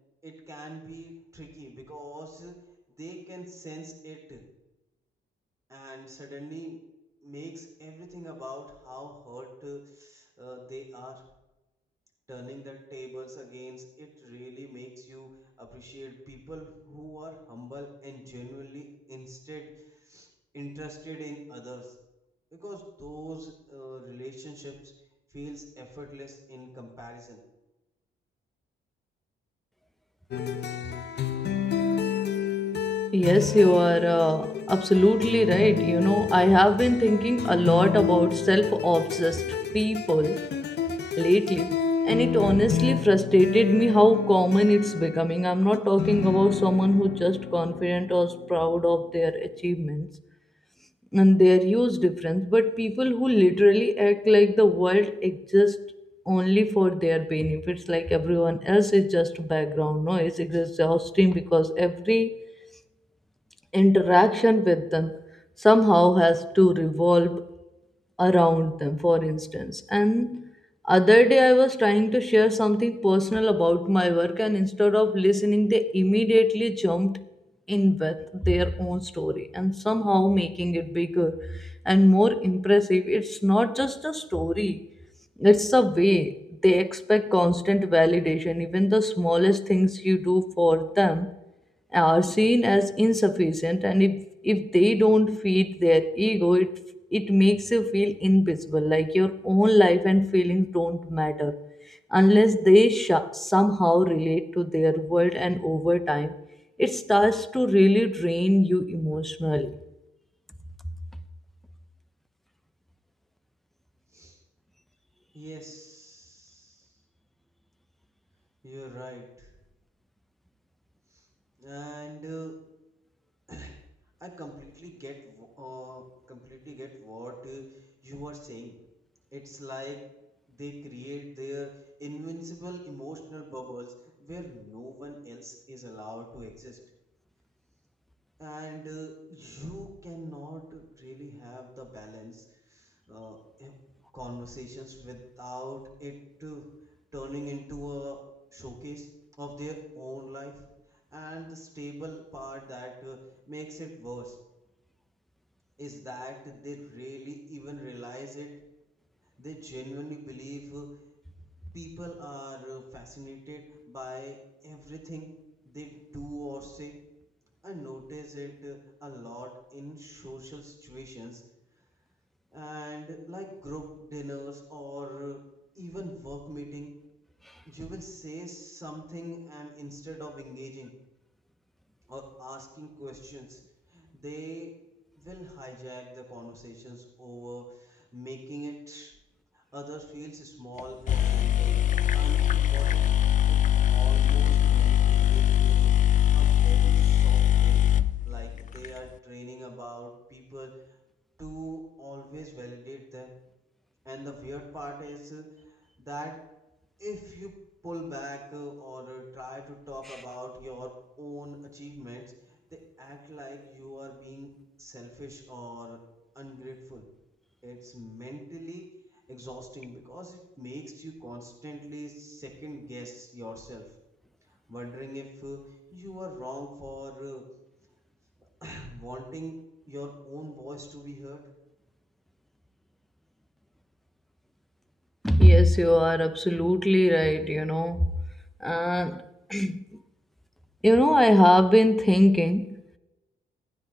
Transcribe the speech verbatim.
it can be tricky because they can sense it and suddenly makes everything about how hurt uh, they are. Turning the tables against it really makes you appreciate people who are humble and genuinely instead interested in others, because those uh, relationships feels effortless in comparison. Yes, you are uh, absolutely right. You know, I have been thinking a lot about self obsessed people lately, and it honestly frustrated me how common it's becoming. I'm not talking about someone who just confident or proud of their achievements and their huge difference, but people who literally act like the world exists only for their benefits, like everyone else is just background noise. It's exhausting because every interaction with them somehow has to revolve around them, for instance. And other day I was trying to share something personal about my work, and instead of listening they immediately jumped in with their own story and somehow making it bigger and more impressive. It's not just a story, it's a way. They expect constant validation. Even the smallest things you do for them are seen as insufficient, and if if they don't feed their ego, it it makes you feel invisible, like your own life and feelings don't matter unless they sh- somehow relate to their world. And over time it starts to really drain you emotionally. Yes, you're right. And uh, I completely get wh- uh, completely get what uh, you are saying. It's like they create their invincible emotional bubbles where no one else is allowed to exist. And uh, you cannot really have the balance uh, eh, conversations without it uh, turning into a showcase of their own life. And the stable part that uh, makes it worse is that they really even realize it. They genuinely believe uh, people are uh, fascinated by everything they do or say. I notice it uh, a lot in social situations and like group dinners or uh, even work meeting. You will say something, and instead of engaging or asking questions, they will hijack the conversations over, making it others feels small and uh, unimportant. It almost manipulates in a very soft way, like they are training about people to always validate them. And the weird part is uh, that if you pull back uh, or uh, try to talk about your own achievements, they act like you are being selfish or ungrateful. It's mentally exhausting because it makes you constantly second guess yourself, wondering if uh, you are wrong for uh, wanting your own voice to be heard. Yes, you are absolutely right, you know. And you know, I have been thinking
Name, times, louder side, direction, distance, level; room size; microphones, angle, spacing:
voice 1, 0.2-2.5 3.0-4.4 5.7-6.8 7.2-11.2 12.3-15.3 15.6-20.3 20.5-22.0 22.5-24.9 25.3-27.4 114.1-114.4 115.3-117.0 118.6-119.5 121.1-121.3 121.6-122.5 123.5-123.8 124.2-128.7 129.3-130.1 130.5-136.8 138.4-143.7 144.1-146.1 146.4-146.7 147.1-148.2 148.5-149.1 149.4-150.6 150.9-153.2 153.5-154.4 155.8-158.5 159.4-160.9 161.7-164.4 164.6-165.4 165.6-167.0 167.6-171.4 172.5-175.4 175.7-176.9 177.6-180.9 182.1-183.6 183.9-184.7 185.2-189.1 189.5-191.8 192.1-193.1 193.5-193.6 193.9-195.9 196.3-197.8 198.3-201.0 201.4-203.3 204.0-206.4 207.0-207.5 207.8-210.9 211.2-214.5 214.8-216.0 216.3-217.1 217.6-218.8 219.1-223.9 224.7-227.4 228.4-229.5 229.9-231.4, equal, 15° right, 4.0 m, -42 dB
sound 1, 30.3-49.7, left 7 dB, 55° left, 1.0 m, -30 dB
voice 2, 33.1-40.4 41.2-41.7 42.0-50.1 51.1-55.8 56.3-62.4 63.7-65.2 65.6-67.5 68.2-70.5 70.8-77.2 77.7-81.4 81.8-84.8 85.4-86.3 86.6-91.3 91.9-96.8 97.1-101.6 102.1-106.3 106.8-109.7 235.2-238.0 238.6-239.2 239.5-239.8 240.8-242.7, left 1 dB, ahead, 0.8 m, -21 dB
sound 2, 190.8-190.9 191.1-198.9, left 11 dB, 40° left, 0.4 m, -22 dB
16.0 x 9.6 x 3.7 m
cardioid pair, 90°, 20 cm